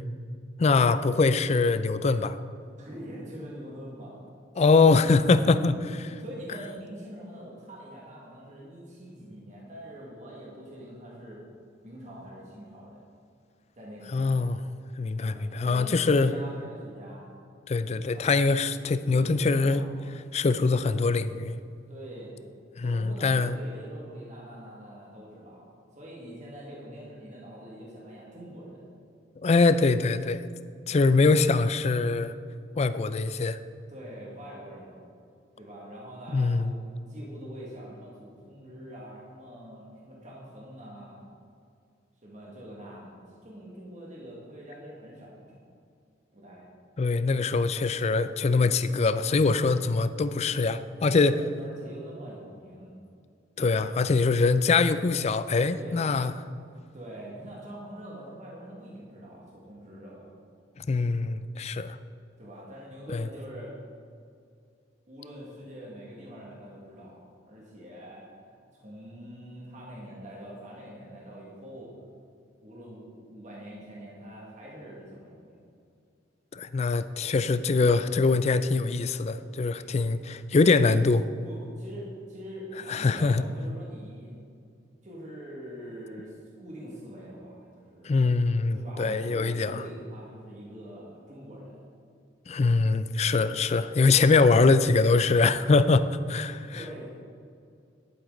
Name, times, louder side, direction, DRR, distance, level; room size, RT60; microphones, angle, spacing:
voice 1, 0.6-2.4 4.6-5.7 14.1-14.6 15.0-16.3 17.7-19.9 20.3-21.6 22.8-23.6 29.4-30.4 30.9-32.3 32.8-33.6 36.3-36.7 47.0-51.4 53.6-56.3 60.9-62.0 63.1-63.3 76.5-81.2 82.9-83.4 88.1-89.8 92.5-96.8, left 4 dB, 35° left, 13 dB, 0.4 m, -23 dB
voice 2, 2.8-4.2 5.2-11.4 11.8-13.0 13.7-14.5 15.2-17.3 18.1-18.3 19.1-19.9 21.9-22.4 22.8-28.9 32.7-33.1 33.9-35.1 35.6-41.2 42.2-45.6 46.3-46.7 51.1-53.0 55.7-56.1 56.9-60.3 62.4-63.7 65.1-71.9 72.6-75.6 79.7-79.9 81.4-84.4 85.0-88.2 88.7-91.8 96.7-97.1, equal, 40° right, -5 dB, 1.9 m, -44 dB
11.0 x 9.7 x 3.9 m, 2.3 s
head